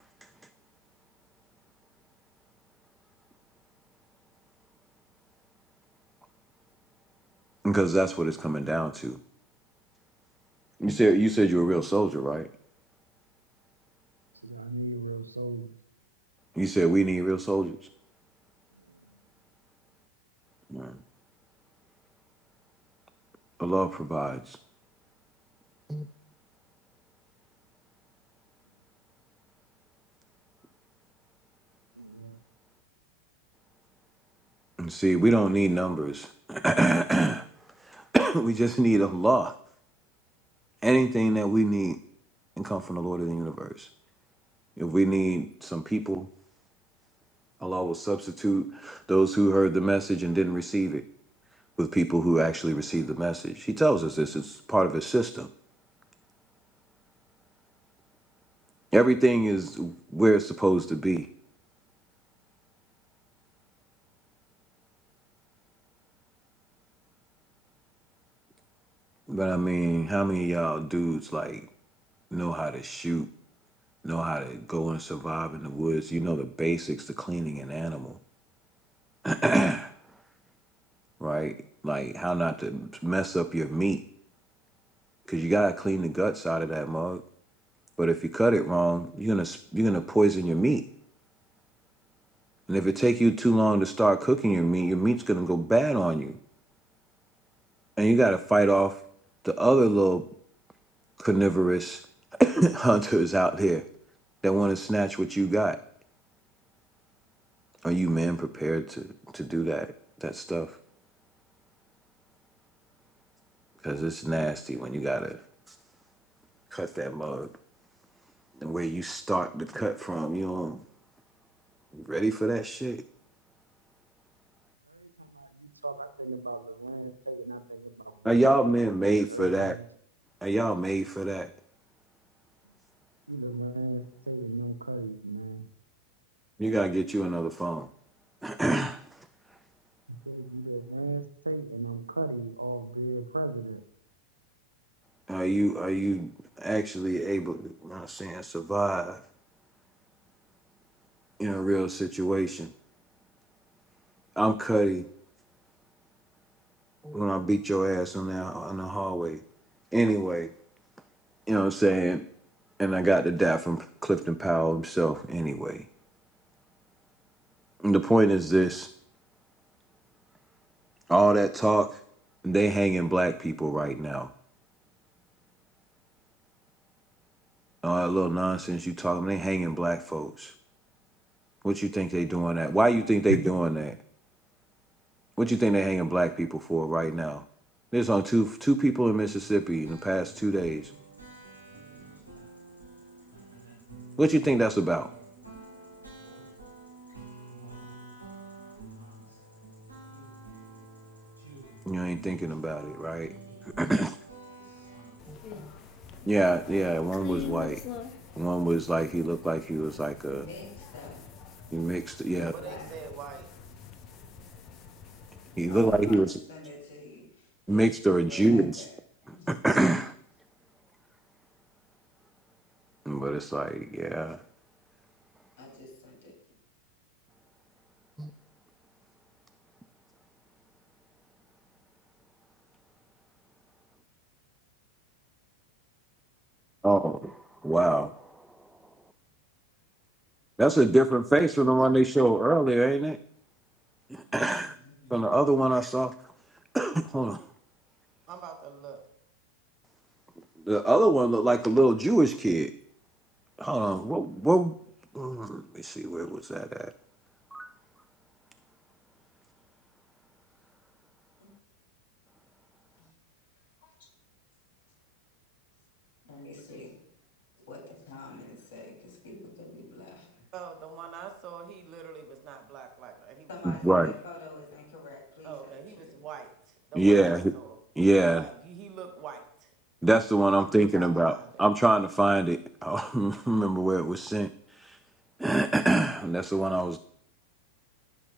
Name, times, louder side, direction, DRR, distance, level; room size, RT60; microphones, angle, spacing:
voice 1, 7.6-9.2 10.8-12.5 16.6-17.9 20.7-21.0 23.6-24.6 25.9-26.1 34.8-37.5 37.8-39.6 40.8-42.0 42.6-43.9 44.8-46.3 47.6-51.0 51.8-55.5 58.9-61.3 69.3-71.7 72.3-73.3 74.0-78.2 79.2-79.9 81.2-81.5 81.8-84.0 85.3-87.2 88.0-90.8 92.7-96.4 98.0-99.0 99.4-100.2 101.2-102.0 102.4-103.9 104.4-105.8 107.8-109.1 109.3-109.9 110.2-110.8 113.8-115.4 115.7-115.8 116.7-117.5 118.6-120.8 121.9-123.0 128.2-129.8 130.4-131.5 136.6-137.9 138.4-139.0 145.3-146.3 146.6-149.2 151.4-152.7 154.4-155.1 157.0-159.4 159.9-160.5 161.5-162.2 162.8-165.9 167.8-168.9 171.1-172.0 172.4-174.3 177.8-180.5 181.6-184.0 185.4-187.4 187.9-190.9 194.2-195.1 201.9-203.3 203.8-204.2 205.3-205.7 206.3-207.8 208.4-210.5 211.7-212.5 215.6-216.4 217.7-218.9 219.5-220.1 223.1-224.4 228.2-228.3 236.8-238.1 240.6-243.2 244.1-244.7 245.1-246.1 246.7-247.5 250.6-252.7 253.6-254.7 255.1-256.9 257.5-257.7 273.6-274.1 276.9-277.5 278.0-278.4 280.0-285.0 285.4-287.0, right 2 dB, 5° right, 10 dB, 0.3 m, -26 dB
voice 2, 14.4-15.7 18.9-19.1 32.0-32.4 124.9-128.4 128.6-128.7 129.3-129.8 133.3-135.7 140.1-143.8 182.4-183.4, right 2 dB, 80° right, 13 dB, 0.5 m, -35 dB
sound 1, 189.2-205.3, right 3 dB, 90° left, 3.2 m, -48 dB
sound 2, 205.2-216.1, left 7 dB, 35° left, 0.8 m, -43 dB
voice 3, 210.2-211.3 212.2-212.9 215.6-218.9 219.3-219.5 225.6-226.3 244.2-245.1 261.4-261.5 263.0-263.1 263.8-264.1 266.2-267.0 267.6-270.4 273.5-276.2, left 2 dB, 60° left, 1 dB, 2.9 m, -46 dB
voice 4, 212.5-213.5 248.3-249.0 270.5-273.9 275.4-277.8 278.3-279.7 280.5-281.6, right 7 dB, 35° right, 4 dB, 1.1 m, -43 dB
15.5 x 5.8 x 2.3 m, 0.67 s
figure-of-eight pair, 90°, 0 cm